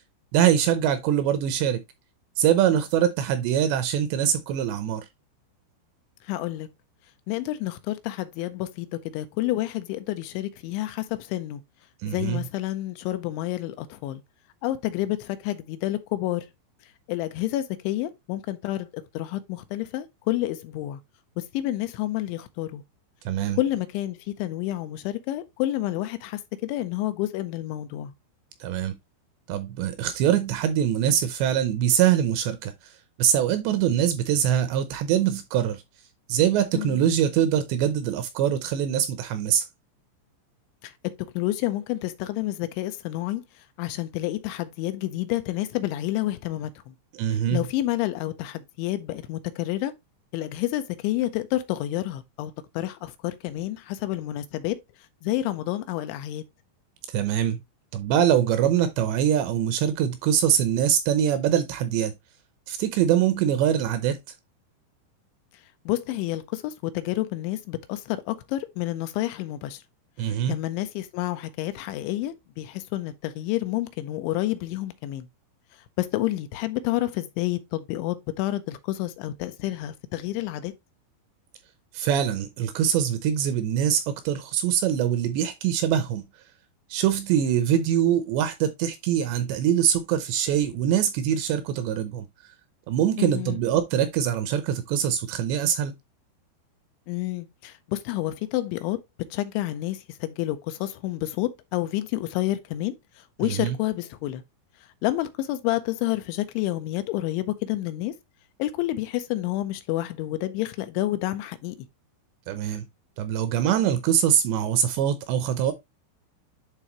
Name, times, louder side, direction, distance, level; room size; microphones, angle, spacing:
voice 1, 0.3-1.8 2.4-5.1 12.0-12.4 23.3-23.6 28.6-29.0 29.5-32.7 33.2-35.8 36.3-39.7 47.1-47.6 57.1-57.6 57.9-62.1 62.7-64.2 70.2-70.6 81.9-86.3 86.9-92.3 92.9-95.9 103.4-103.8 112.5-112.8 113.2-115.7, right 10 dB, 80° right, 2.7 m, -23 dB
voice 2, 6.2-6.7 7.3-11.6 12.1-14.2 14.6-16.5 17.1-21.0 21.4-22.8 23.6-28.1 36.7-37.0 40.8-46.9 47.3-49.9 50.3-54.8 55.2-56.4 65.9-69.8 70.2-75.3 76.0-80.7 93.2-93.6 97.1-99.0 99.3-104.4 105.0-108.2 108.6-111.8, left 15 dB, 85° left, 2.8 m, -29 dB
11.0 x 3.7 x 2.9 m
omnidirectional pair, 5.5 m